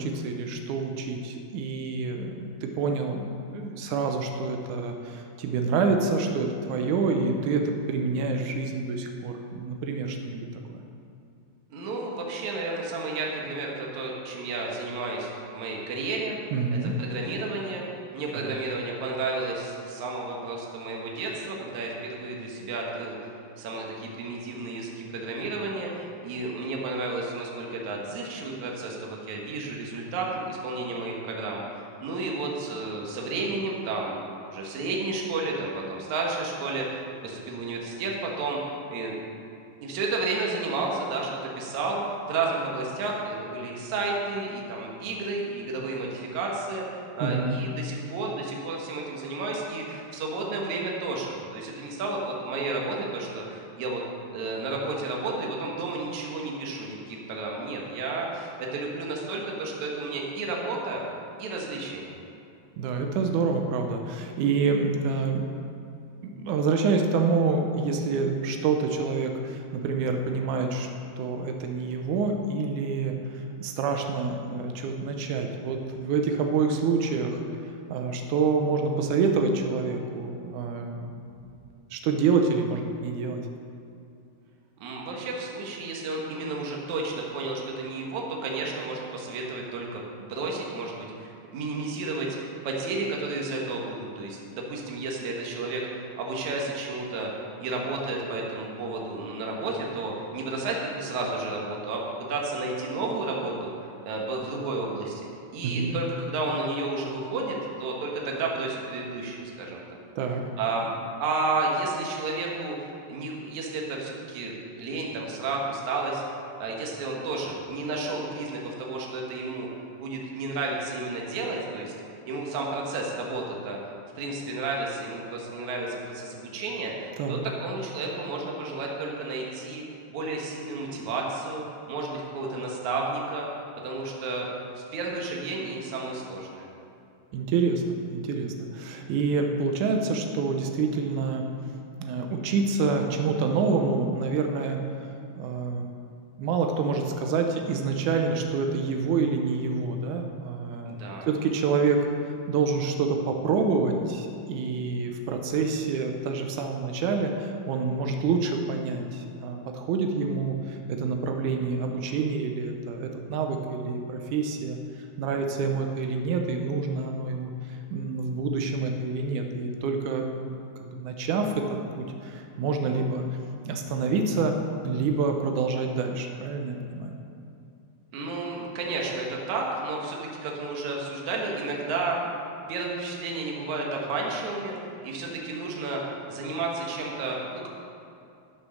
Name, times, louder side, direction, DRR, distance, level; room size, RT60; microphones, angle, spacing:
voice 1, 0.0-10.8 16.5-17.0 18.3-18.6 47.2-47.6 62.8-65.5 66.2-70.9 71.2-77.4 77.9-81.2 81.9-83.4 105.6-106.0 110.2-110.4 127.2-127.4 137.3-141.4 142.0-144.8 145.4-145.9 146.4-151.0 151.3-152.1 152.5-164.8 165.2-171.6 171.9-173.2 173.7-174.6 174.8-177.1, right 4 dB, 90° right, 4 dB, 1.7 m, -27 dB
voice 2, 11.7-16.4 16.7-17.8 18.1-34.2 34.5-38.6 38.9-39.2 39.8-41.3 41.6-54.0 54.3-61.0 61.4-62.2 84.8-92.4 92.6-97.3 97.6-102.0 102.3-103.7 104.0-105.3 105.5-109.8 110.6-110.9 111.2-116.2 116.6-119.7 120.0-121.9 122.3-123.8 124.2-129.8 130.1-133.5 133.8-134.5 134.8-136.7 150.8-151.3 178.1-182.2 182.7-187.7, right 3 dB, 60° right, -1 dB, 2.4 m, -32 dB
12.5 x 6.4 x 6.3 m, 2.6 s
omnidirectional pair, 4.6 m